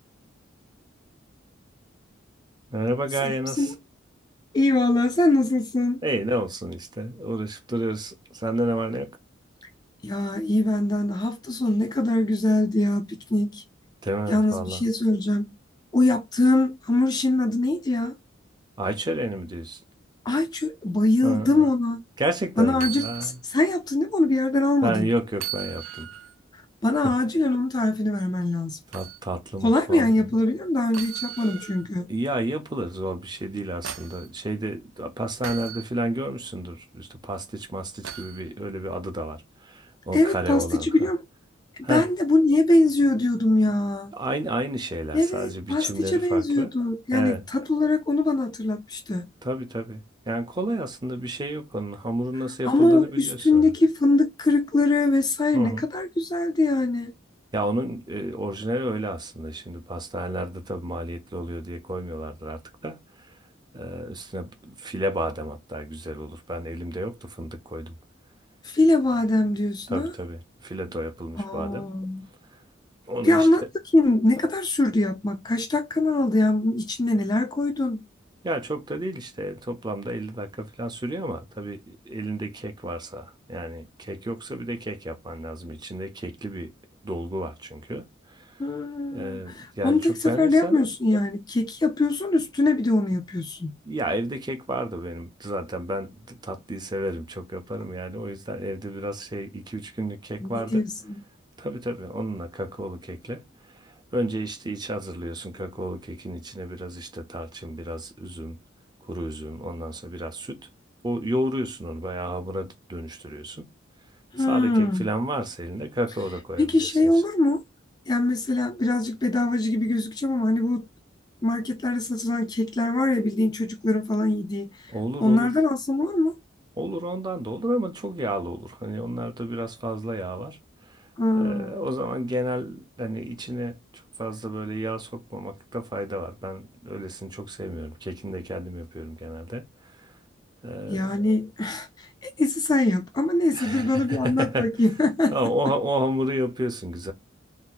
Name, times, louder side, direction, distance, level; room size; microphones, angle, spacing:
voice 1, 2.7-3.7 6.0-9.2 14.0-14.8 18.8-19.8 21.2-21.6 22.2-23.4 24.8-26.1 27.0-27.1 28.9-30.3 31.5-31.7 32.1-41.1 41.8-42.1 44.1-46.7 47.1-47.4 49.4-53.6 55.5-55.8 57.5-63.4 63.7-68.0 69.9-71.9 72.5-72.6 73.1-73.5 78.4-86.7 87.0-88.6 89.1-90.8 93.9-100.8 101.6-108.6 109.0-110.7 111.0-113.7 114.4-117.0 124.9-125.5 126.8-130.6 130.8-131.1 131.4-140.2 140.6-141.1 143.5-144.7 145.3-147.1, right 1 dB, 20° right, 0.6 m, -31 dB
voice 2, 4.5-6.0 10.0-13.6 14.3-15.6 15.9-18.2 20.3-22.0 22.6-25.1 26.8-28.8 29.6-32.1 40.1-41.2 41.8-44.1 45.1-49.3 52.6-57.1 68.6-70.1 71.4-72.3 73.2-73.6 73.9-78.0 88.6-93.7 100.4-101.2 114.3-115.1 116.6-117.6 118.1-120.8 121.4-124.9 125.2-126.4 131.2-131.8 140.9-145.3, left 2 dB, 20° left, 0.4 m, -23 dB
sound 1, 22.7-23.4 23.8-23.9 25.3-26.4 28.9-29.2 30.9-31.9 33.4-34.3 35.4-35.9 38.0-38.4 40.2-40.3, right 12 dB, 90° right, 0.5 m, -36 dB
2.7 x 2.4 x 3.9 m
head